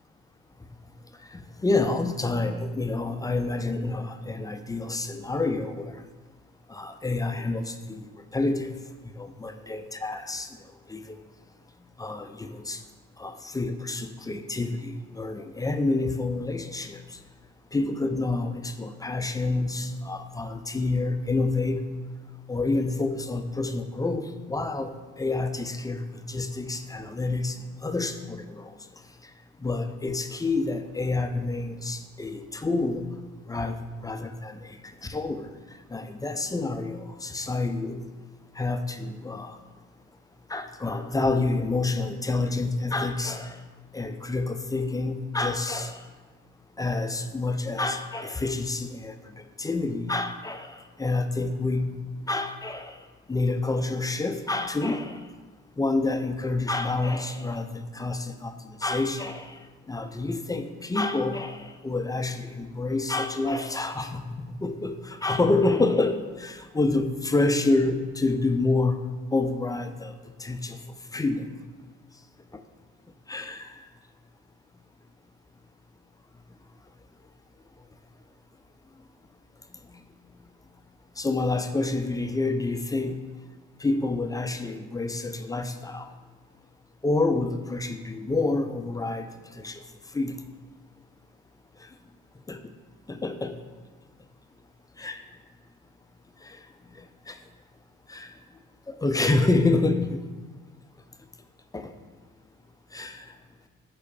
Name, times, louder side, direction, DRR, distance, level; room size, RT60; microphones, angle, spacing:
voice 1, 1.3-6.0 6.7-8.0 8.3-8.7 9.2-10.5 10.9-11.0 12.0-12.8 13.2-17.0 17.7-21.8 22.5-24.9 25.2-27.6 27.8-28.7 29.6-33.1 33.5-35.5 35.9-38.0 38.6-39.6 40.5-43.6 43.9-46.0 46.8-51.9 52.3-52.9 53.3-55.2 55.8-58.5 58.8-59.6 59.9-69.0 69.3-70.1 70.4-70.8 71.1-71.5 73.3-73.7 81.2-83.2 83.8-86.1 87.0-89.3 89.6-89.8 90.1-90.3 92.5-92.6 93.1-93.6 95.0-95.2 97.3-97.4 98.1-98.3 98.9-100.2 101.7-101.9 102.9-103.2, left 3 dB, 10° left, 7 dB, 0.4 m, -28 dB
12.5 x 4.5 x 2.3 m, 1.3 s
figure-of-eight pair, 45°, 42 cm